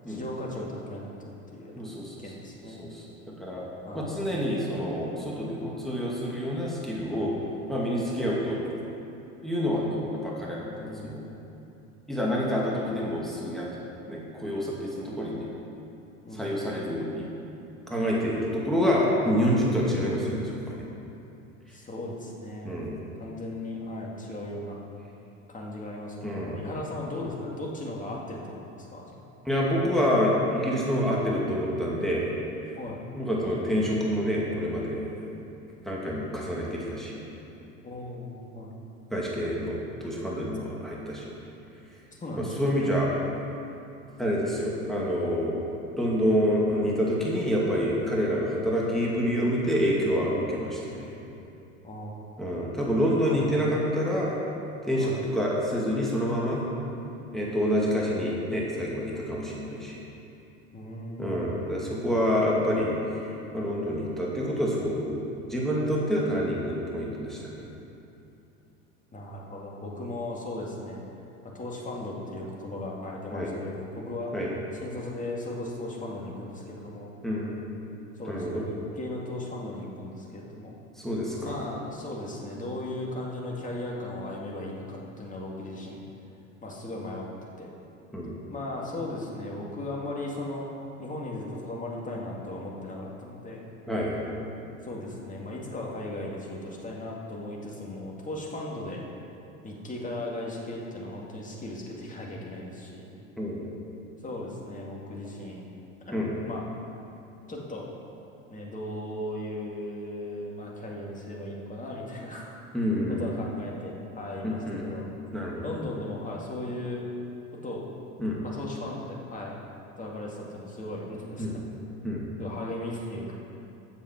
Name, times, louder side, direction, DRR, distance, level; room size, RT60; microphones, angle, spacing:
voice 1, 0.1-1.1 1.5-1.9 2.2-2.8 3.8-4.2 7.1-7.4 10.9-11.4 16.3-16.7 21.7-22.8 23.2-24.8 25.5-29.0 32.8-33.0 37.8-38.7 42.2-42.6 51.8-52.3 53.2-53.7 55.0-55.1 60.7-61.4 69.1-71.0 71.5-74.4 74.7-77.1 78.2-80.7 81.4-86.0 86.6-87.3 87.6-87.8 88.5-90.6 91.0-93.7 94.8-99.0 99.6-103.1 104.2-105.7 106.1-106.6 107.5-107.9 108.5-112.6 113.1-115.0 115.6-117.0 117.5-117.8 118.4-119.6 120.0-121.6 122.4-123.3, left 1 dB, 20° left, -2 dB, 2.2 m, -37 dB
voice 2, 1.8-2.2 2.8-3.7 3.9-7.3 7.7-8.7 9.4-11.2 12.1-13.7 14.1-15.5 16.3-17.3 17.9-20.9 22.6-23.0 26.2-26.6 29.4-32.2 33.1-35.0 35.8-37.2 39.1-41.3 42.4-43.1 44.2-45.6 46.0-51.2 52.4-54.3 54.8-56.6 57.3-60.0 61.2-65.2 65.5-67.6 73.3-73.5 74.3-74.5 77.2-77.5 78.3-78.6 81.0-81.6 88.1-88.4 93.9-94.3 103.4-103.6 106.1-106.3 112.7-113.3 114.4-115.0 115.3-115.7 118.2-118.4 121.4-121.6 122.0-122.2, equal, ahead, -5 dB, 2.3 m, -27 dB
9.2 x 7.2 x 6.0 m, 2.8 s
hypercardioid pair, 80°, 39 cm